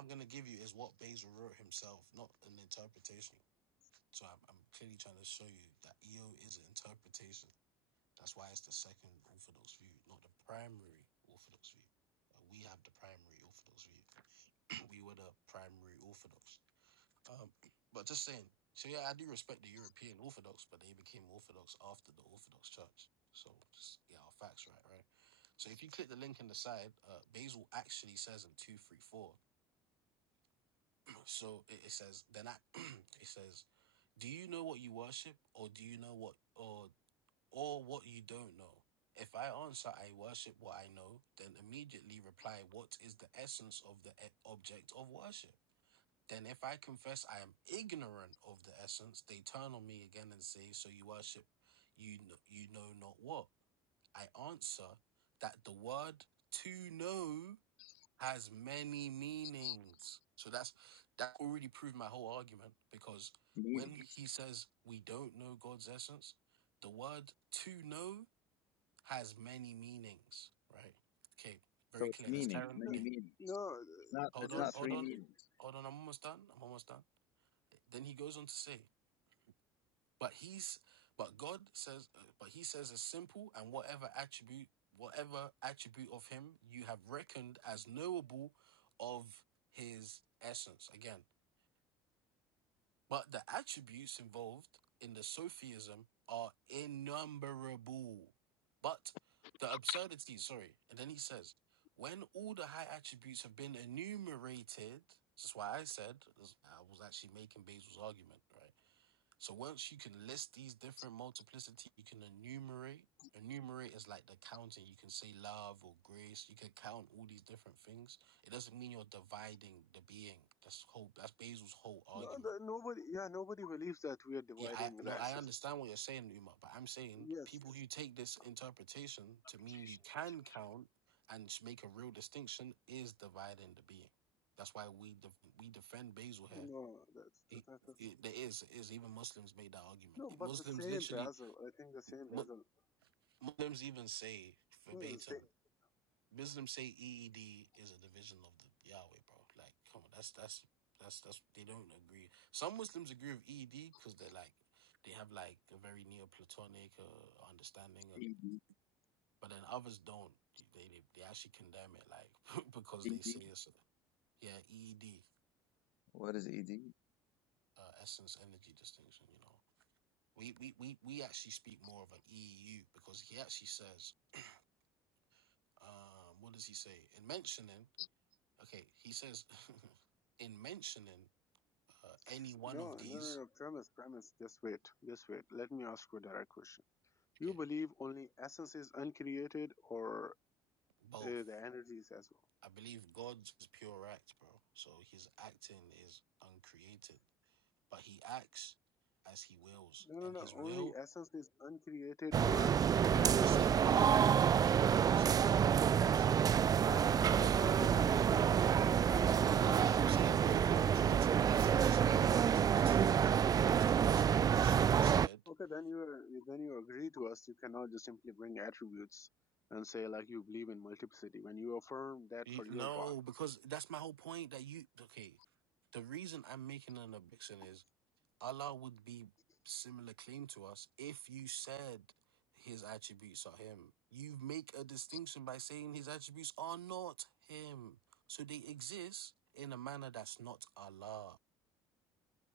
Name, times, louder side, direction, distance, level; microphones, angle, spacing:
voice 1, 0.0-3.3 4.1-7.5 8.2-10.2 10.5-11.7 12.3-14.0 14.3-16.6 17.2-17.5 17.9-18.5 18.8-23.1 23.3-29.3 31.1-33.6 34.2-36.9 37.5-38.8 39.1-45.5 46.3-51.4 51.7-53.5 54.1-55.0 55.4-56.2 56.5-57.6 58.2-63.3 63.7-66.3 66.8-68.3 69.0-70.9 71.4-71.6 71.9-73.0 74.3-75.1 75.6-77.0 77.9-78.9 80.2-84.7 84.9-89.4 89.7-91.2 93.1-94.7 95.0-98.3 98.8-99.1 99.6-101.5 102.0-105.0 105.4-108.7 109.4-113.0 113.3-122.4 124.6-130.9 131.3-134.1 134.6-136.7 137.5-137.6 138.0-141.3 142.3-142.5 143.4-144.5 144.8-145.4 146.3-150.7 151.0-154.5 154.8-158.2 159.4-163.7 164.4-165.2 167.8-169.5 170.4-174.6 175.8-177.9 178.6-179.9 180.4-181.3 181.9-183.4 191.0-191.3 192.6-197.2 197.9-198.7 199.2-200.9 203.3-206.4 209.3-215.4 222.5-225.4 225.9-227.8 228.4-229.3 229.6-232.1 232.6-238.0 238.3-241.4, right 11 dB, 90° right, 0.7 m, -48 dB
voice 2, 63.6-63.9 70.3-70.4 72.0-73.3 74.1-75.3 99.7-100.0 111.0-111.1 113.2-113.3 154.2-154.3 158.1-158.6 163.0-163.4 166.1-166.9 171.8-171.9 178.0-178.1 235.1-235.2, left 35 dB, 70° left, 1.3 m, -42 dB
voice 3, 73.4-74.2 74.4-75.2 122.1-125.3 127.1-127.6 129.7-130.0 130.4-130.6 136.5-138.0 140.2-142.6 144.9-145.5 182.3-186.8 187.4-190.3 191.2-192.3 200.0-203.8 206.7-210.2 215.5-219.3 219.7-223.1, left 4 dB, 25° left, 1.2 m, -46 dB
sound 1, 202.3-215.3, right 8 dB, 30° right, 0.3 m, -29 dB
hypercardioid pair, 60°, 12 cm